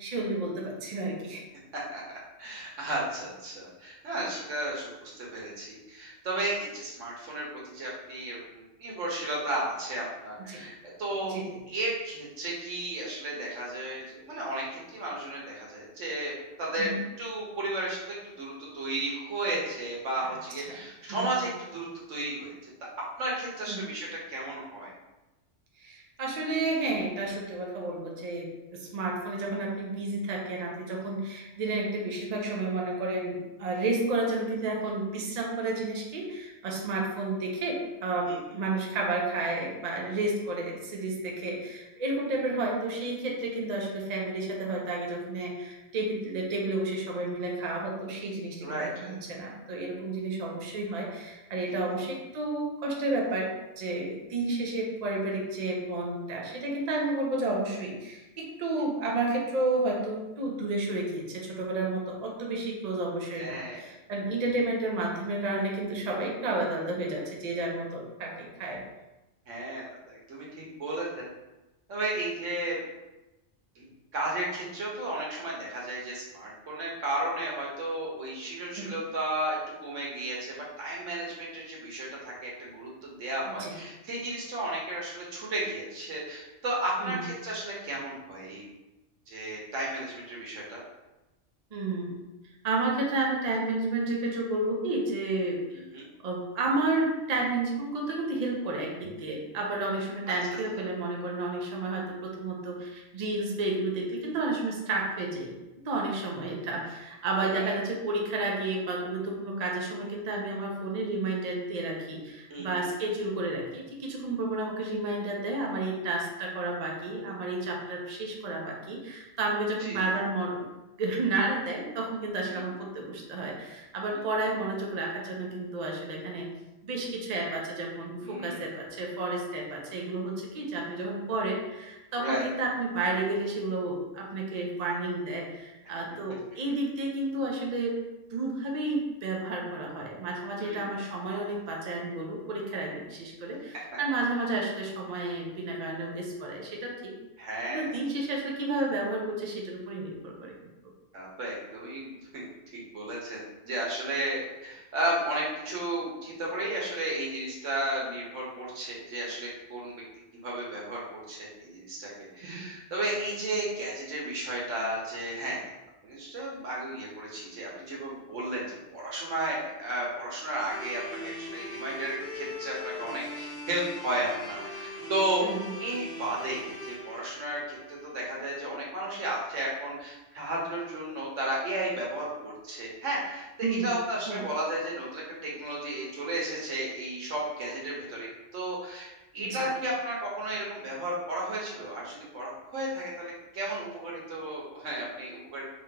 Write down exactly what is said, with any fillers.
সে অবধি বলতে পারছি না আরকি। আচ্ছা, আচ্ছা। না সেটা আসলে বুঝতে পেরেছি। তবে এই যে স্মার্টফোনের প্রতি যে আপনি এরকম নির্ভরশীলতা আছে আপনার। জি, এ তো জি, জি। এর ক্ষেত্রে কি আসলে দেখা যায় যে মানে অনেক ক্ষেত্রেই মানুষজনের দেখা যায় যে তাদের হুম, একটু পরিবারের সাথে একটু দূরত্ব তৈরি হয়েছে বা হচ্ছে গিয়ে আচ্ছা। হুম, সমাজে একটু দূরত্ব তৈরি হয়েছে। তা আপনার ক্ষেত্রে হুম। আসলে বিষয়টা কেমন হয়? আসলে হ্যাঁ, এটা সত্যি কথা বলব যে স্মার্টফোনে যখন আপনি বিজি থাকেন, আপনি যখন দিনের একটা বেশিরভাগ সময় মনে করেন আ রেস্ট করার জন্য কিন্তু এখন বিশ্রাম করার জিনিস কি? আ স্মার্টফোন দেখে আ হুম, হুম। মানুষ খাবার খায় বা রেস্ট করে, সিরিজ দেখে এরকম টাইপের হয়। তো সেই ক্ষেত্রে কিন্তু আসলে ফ্যামিলির সাথে হয়তো আগে যখন এ টেবিল টেবিলে বসে সবাই মিলে খাওয়া হতো, সেই জিনিসটা কিন্তু রাইট, এখন রাইট। হচ্ছে না। তো এরকম জিনিস অবশ্যই হয়। আর এটা অবশ্যই একটু কষ্টের ব্যাপার যে দিন শেষে পারিবারিক যে বন্ডটা সেটা কিন্তু আমি বলব যে অবশ্যই একটু হুম, হুম। আমার ক্ষেত্রেও হয়তো একটু দূরে সরে গিয়েছে। ছোটবেলার মতো অত বেশি ক্লোজ অবশ্যই না। হ্যাঁ, কারণ entertainment এর মাধ্যমের কারণে কিন্তু সবাই একটু আলাদা, আলাদা হয়ে যাচ্ছে। যে যার মতো থাকে, খায়। হ্যাঁ, তা তো একদমই ঠিক বলেছেন। তবে এই যে উম কাজের ক্ষেত্রেও তো অনেক সময় দেখা যায় যে স্মার্টফোনের কারণে হয়তো ওই হুম, সৃজনশীলতা একটু কমে গিয়েছে বা টাইম ম্যানেজমেন্টের যে বিষয়টা থাকে একটা গুরুত্ব দেয়া হয় জি, সেই জিনিসটা অনেকের আসলে ছুটে গিয়েছে। তো আপনার হুম, ক্ষেত্রে আসলে কেমন হয় এই যে টাইম ম্যানেজমেন্টের বিষয়টা? হুম। আমার ক্ষেত্রে আমি টাইম ম্যানেজমেন্ট এর ক্ষেত্রে বলব কি যে হুম, হুম। অ আমার টাইম ম্যানেজমেন্ট করতে কিন্তু হেল্প করে একদিক দিয়ে। আবার অনেক সময় টাইম আচ্ছা, খেয়েও ফেলে। মনে করেন অনেক সময় হয়তো প্রথমত রিলস বা এগুলো দেখলে কিন্তু অনেক সময় স্ট্রাক হয়ে যাই। কিন্তু অনেক সময় এটা। আবার দেখা রাইট। যাচ্ছে পরীক্ষার আগে বা গুরুত্বপূর্ণ কাজের সময় কিন্তু আমি আমার ফোনে রিমাইন্ডার দিয়ে রাখি হুম, বা হুম। শিডিউল করে রাখি। যে কিছুক্ষণ পর, পর আমাকে রিমাইন্ডার দেয় আমার এই টাস্কটা করা বাকি, আমার এই চ্যাপ্টার শেষ করা বাকি। তো আমাকে যখন জি। বারবার মন নাড়া দেয়, তখন কিন্তু আসলে আমার পড়তে বসতে হয়। আবার হুম, পড়ায় মনোযোগ রাখার জন্য কিন্তু আসলে এখানে বেশ কিছু অ্যাপ আছে যেমন ফোকাস হুম। অ্যাপ আছে, ফরেস্ট অ্যাপ আছে। এগুলো হচ্ছে কি যে আপনি যখন পড়েন, তখন রাইট। কিন্তু আপনি বাইরে গেলে সেগুলো আপনাকে ওয়ার্নিং দেয়। আ তো এই দিক দিয়ে কিন্তু আসলে দুভাবেই ব্যবহার করা হয়। মাঝে, মাঝে এটা হুম। আমার সময় অনেক বাঁচায় আমি বলব, পরীক্ষার আগে বিশেষ করে। আর মাঝে, মাঝে আসলে সময় বিনা কারণে ওয়েস্ট করে, সেটা ঠিক। কিন্তু হ্যাঁ। দিন শেষে আসলে কিভাবে ব্যবহার করছে সেটার উপরেই নির্ভর করে কিন্তু। তা তো একদমই ঠিক বলেছেন যে আসলে আম অনেক কিছু চিন্তা করেই আসলে এই জিনিসটা নির্ভর করছে যে আসলে কোন ব্যক্তি কিভাবে ব্যবহার করছে এই জিনিসটাকে। হুম, তবে এই যে গ্যাজেটের বিষয়টা যে হ্যাঁ, আপনি জিনিসটা আগেও ইয়ে করেছি যে আপনি যেভাবে বললেন যে পড়াশোনায় আ পড়াশোনার আগে আপনাকে আসলে এই রিমাইন্ডারের ক্ষেত্রে আপনাকে অনেক হেল্প হয় আপনার। তো হুম, এই বাদে যে পড়াশোনার ক্ষেত্রে তো দেখা যায় যে অনেক মানুষই আছে এখন সাহায্যের জন্য তারা এআই ব্যবহার করছে। হ্যাঁ? তো হুম, এটাও তো আসলে হ্যাঁ, বলা যায় যে নতুন একটা টেকনোলজি চলে এসেছে এই সব গ্যাজেটের ভেতরেই। তো জি। এটা কি আপনার কখনো এরকম ব্যবহার করা হয়েছিল? আর যদি করা হয়ে থাকে তাহলে কেমন উপকারিত হ্যাঁ, আপনি উপকার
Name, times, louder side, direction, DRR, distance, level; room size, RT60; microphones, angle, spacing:
voice 1, 0.0-1.4 10.4-10.6 11.2-11.6 16.8-17.0 20.2-20.3 20.7-20.8 21.1-21.4 23.7-23.8 25.8-68.8 78.8-78.9 83.5-83.7 87.0-87.3 91.7-92.2 92.6-95.8 96.2-120.7 121.0-126.5 126.8-138.0 138.3-147.1 147.7-150.5 162.5-162.7 175.4-175.7 183.6-183.9 184.3-184.5 189.4-189.6, right 2 dB, 40° right, -1 dB, 0.7 m, -31 dB
voice 2, 1.7-11.3 11.7-22.7 23.2-24.9 38.3-38.4 48.6-49.2 51.6-51.7 63.3-63.9 69.5-71.3 71.9-72.8 73.8-88.7 89.3-90.8 95.9-96.0 100.3-100.4 107.4-107.8 112.5-112.8 119.8-120.1 122.5-122.6 128.2-128.6 132.2-132.4 140.6-140.8 147.4-148.0 151.1-152.5 152.7-160.0 160.4-161.0 161.3-165.6 166.0-168.6 168.9-175.5 175.8-195.7, right 1 dB, 90° right, -4 dB, 1.3 m, -34 dB
sound 1, 170.7-178.8, left 2 dB, 85° left, 1.1 m, -41 dB
3.0 x 2.9 x 3.7 m, 1.0 s
omnidirectional pair, 1.2 m